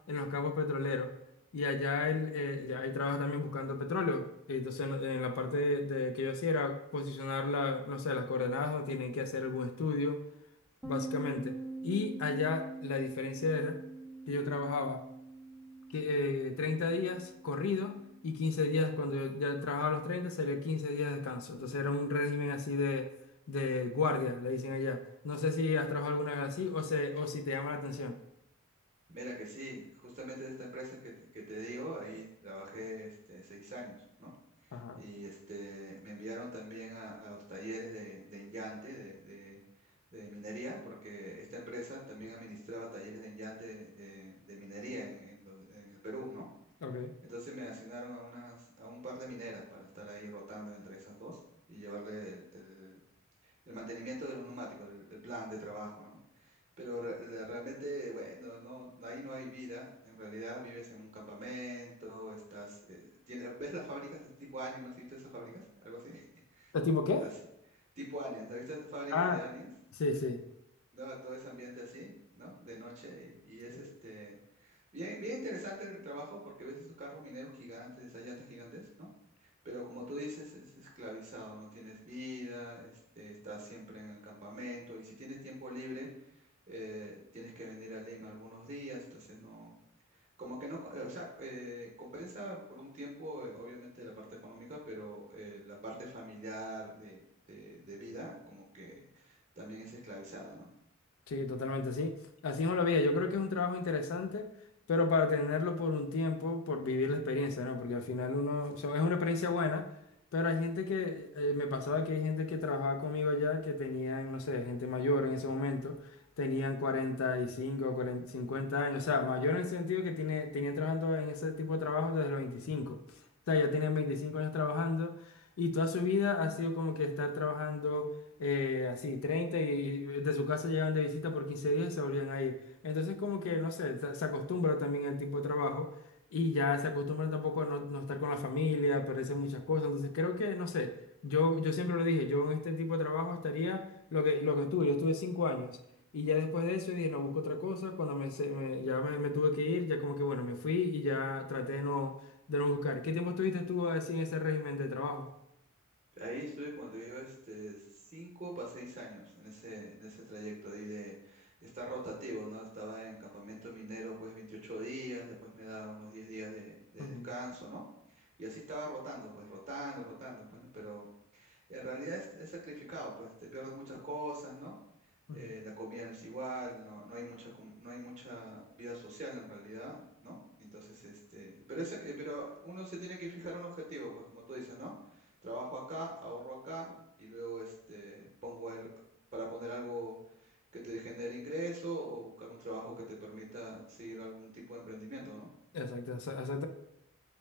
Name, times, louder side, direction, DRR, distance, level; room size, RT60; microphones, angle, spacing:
voice 1, 0.1-1.1 1.5-10.2 10.8-11.6 11.8-13.8 14.3-15.0 15.9-18.0 18.2-23.1 23.5-28.2 34.7-35.0 46.8-47.1 66.7-67.3 69.1-69.4 70.0-70.4 73.7-73.9 101.3-102.2 102.4-104.5 104.9-109.9 110.3-116.0 116.4-123.0 123.5-125.1 125.6-128.1 128.4-132.6 132.8-135.9 136.3-140.9 141.2-143.8 144.1-145.8 146.1-152.1 152.5-155.3 167.0-167.3 175.3-175.4 195.7-196.7, left 3 dB, 85° left, 7 dB, 0.4 m, -32 dB
sound 1, 10.8-20.3, right 2 dB, 5° right, 0.3 m, -45 dB
voice 2, 29.1-34.3 34.7-46.4 47.2-51.4 51.7-53.0 53.4-66.3 66.5-66.7 67.2-67.3 68.0-69.7 70.9-79.1 79.4-86.3 86.7-89.7 90.4-100.7 156.1-167.8 168.1-171.1 171.3-174.7 175.3-188.9 189.3-195.5, right 1 dB, 35° right, -1 dB, 0.7 m, -44 dB
3.1 x 3.0 x 3.2 m, 0.79 s
head